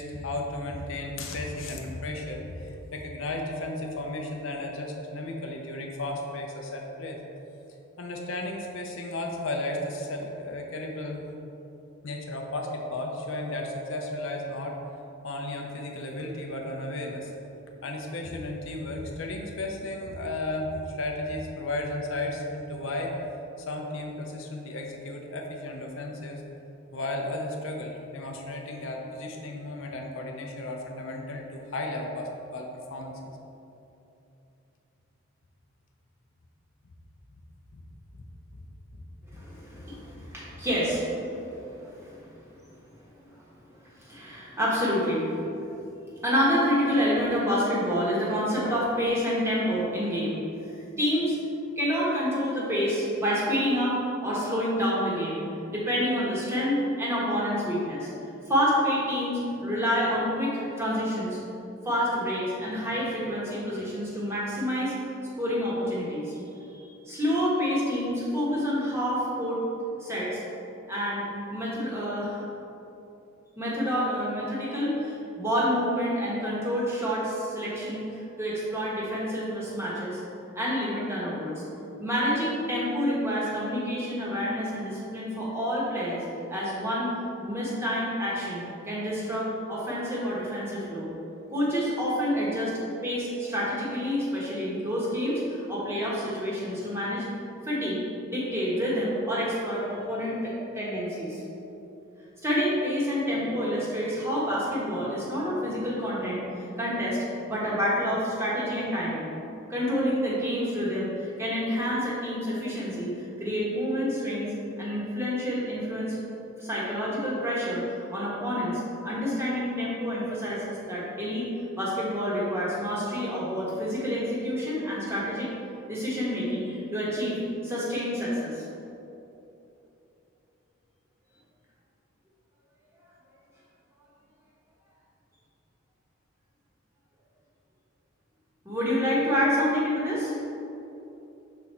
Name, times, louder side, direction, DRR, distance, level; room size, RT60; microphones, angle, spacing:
voice 1, 0.0-7.2 8.0-11.3 12.0-14.8 15.2-17.3 17.8-23.1 23.6-26.4 26.9-33.3 37.7-37.8 38.1-38.2 38.5-38.6 38.9-39.0 39.3-39.4 39.7-39.9 40.1-40.3 40.5-40.6, left 2 dB, 65° left, 1 dB, 0.6 m, -34 dB
voice 2, 39.3-42.3 43.3-43.4 44.0-45.3 46.2-50.4 51.0-51.4 51.8-55.4 55.7-58.1 58.5-61.4 61.8-64.9 65.4-66.4 66.7-69.6 70.0-70.4 70.9-72.5 73.6-80.2 80.5-81.6 82.0-86.2 86.5-87.1 87.4-91.1 91.5-97.2 97.6-98.0 98.3-101.4 102.4-106.5 106.8-107.2 107.4-109.3 109.7-114.5 114.8-116.2 116.6-121.5 121.8-125.5 125.9-128.6 138.6-140.3, equal, 10° right, -7 dB, 1.2 m, -28 dB
6.0 x 4.0 x 4.3 m, 2.9 s
head